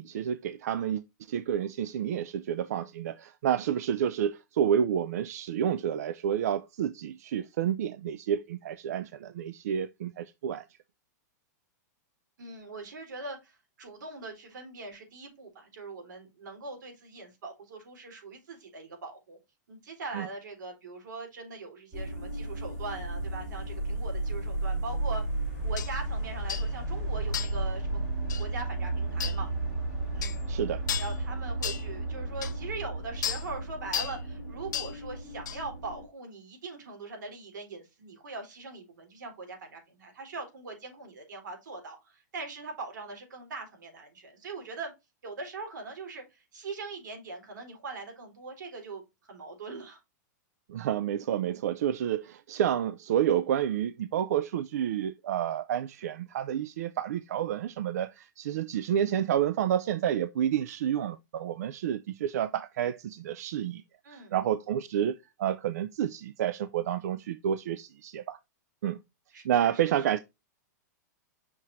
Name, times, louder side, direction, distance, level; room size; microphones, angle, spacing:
voice 1, 0.0-10.6 20.1-20.3 30.5-30.8 50.7-63.8 64.1-68.4 68.8-69.0 69.4-70.2, right 9 dB, 60° right, 0.4 m, -29 dB
voice 2, 12.4-19.4 19.7-25.2 25.6-28.0 28.4-29.5 30.1-30.4 31.0-44.9 45.2-49.0 49.3-50.0 64.0-64.4 69.3-69.8, right 3 dB, 90° right, 3.8 m, -41 dB
sound 1, 21.9-36.0, right 2 dB, 15° right, 2.9 m, -33 dB
sound 2, 25.8-25.9 26.5-26.7 27.3-27.6 28.3-28.5 29.2-29.4 30.2-30.4 30.9-31.1 31.6-31.8 32.4-32.5 33.2-33.4 33.9-34.2 34.7-34.9 35.5-35.6, left 9 dB, 85° left, 1.3 m, -33 dB
6.1 x 5.9 x 2.7 m
supercardioid pair, 170°, 10 cm